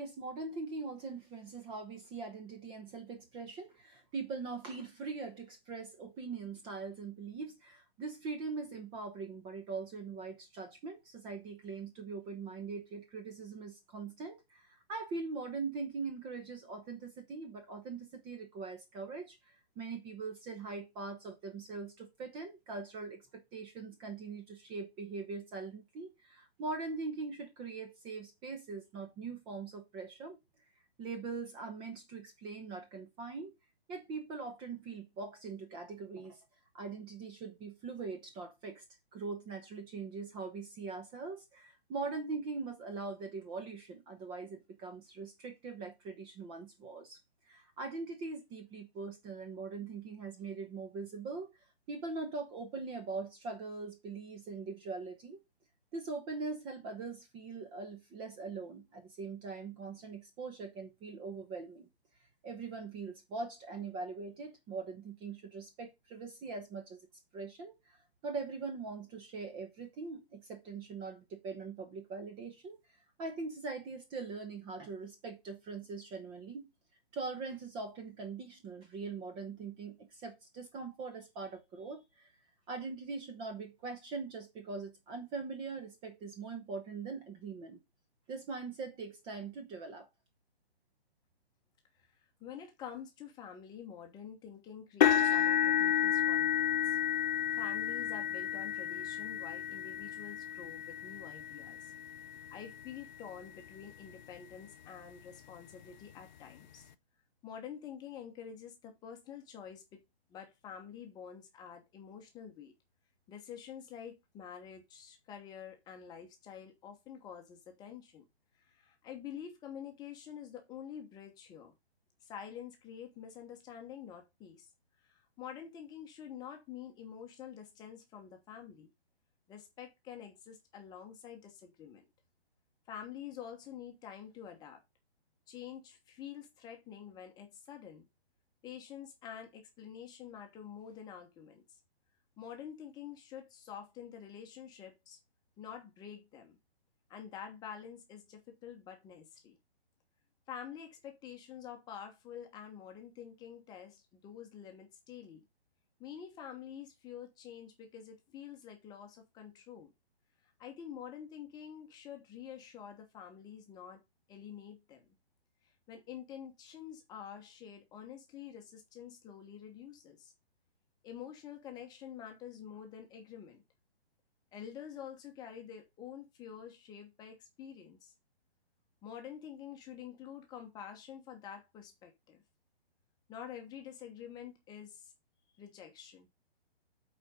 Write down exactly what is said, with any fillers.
Yes, modern thinking also influences how we see identity and self expression. People now feel freer to express opinions, styles, and beliefs. This freedom is empowering, but it also invites judgment. Society claims to be open minded, yet criticism is constant. I feel modern thinking encourages authenticity, but authenticity requires courage. Many people still hide parts of themselves to fit in. Cultural expectations continue to shape behavior silently. Modern thinking should create safe spaces, not new forms of pressure. Labels are meant to explain, not confine, yet people often feel boxed into categories. Identity should be fluid, not fixed. Growth naturally changes how we see ourselves. Modern thinking must allow that evolution, otherwise, it becomes restrictive like tradition once was. Identity is deeply personal, and modern thinking has made it more visible. People now talk openly about struggles, beliefs, and individuality. This openness helps others feel uh, less alone. At the same time, constant exposure can feel overwhelming. Everyone feels watched and evaluated. Modern thinking should respect privacy as much as expression. Not everyone wants to share everything. Acceptance should not depend on public validation. I think society is still learning how to respect differences genuinely. Tolerance is often conditional. Real modern thinking accepts discomfort as part of growth. Identity should not be questioned just because it's unfamiliar. Respect is more important than agreement. This mindset takes time to develop. When it comes to family, modern thinking creates some of the deepest conflicts. Families are built on tradition while individuals grow with new ideas. I feel torn between independence and responsibility at times. Modern thinking encourages the personal choice, bet- but family bonds add emotional weight. Decisions like marriage, career, and lifestyle often causes the tension. I believe communication is the only bridge here. Silence creates misunderstanding, not peace. Modern thinking should not mean emotional distance from the family. Respect can exist alongside disagreement. Families also need time to adapt. Change feels threatening when it's sudden. Patience and explanation matter more than arguments. Modern thinking should soften the relationships, not break them. And that balance is difficult but necessary. Family expectations are powerful, and modern thinking tests those limits daily. Many families fear change because it feels like loss of control. I think modern thinking should reassure the families, not alienate them. When intentions are shared honestly, resistance slowly reduces. Emotional connection matters more than agreement. Elders also carry their own fears shaped by experience. Modern thinking should include compassion for that perspective. Not every disagreement is rejection.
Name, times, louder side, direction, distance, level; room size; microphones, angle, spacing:
voice 1, 0.0-30.4 31.0-33.5 33.9-36.4 36.7-38.8 39.1-51.5 51.9-55.4 55.9-61.9 62.4-67.0 67.3-68.0 68.2-72.8 73.2-76.7 77.1-82.3 82.7-87.8 88.3-90.1, right 4 dB, 15° right, 0.9 m, -42 dB
voice 2, 91.9-97.0 97.6-101.9 102.5-106.9 107.4-110.0 110.3-112.7 113.3-118.2 118.6-121.7 122.2-124.7 125.0-128.9 129.5-132.0 132.9-134.8 135.5-138.1 138.6-141.6 142.4-145.2 145.6-146.6 147.1-149.6 150.5-155.4 156.0-159.9 160.6-164.0 164.3-165.2 165.9-170.3 171.0-173.6 174.5-178.1 179.0-182.4 183.3-185.1 185.6-186.3, left 8 dB, 15° left, 1.0 m, -48 dB
sound 1, 95.0-103.0 103.7-103.9 104.3-104.4 105.8-105.9, left 9 dB, 45° left, 0.7 m, -31 dB
8.3 x 4.2 x 5.2 m
hypercardioid pair, 145°, 32 cm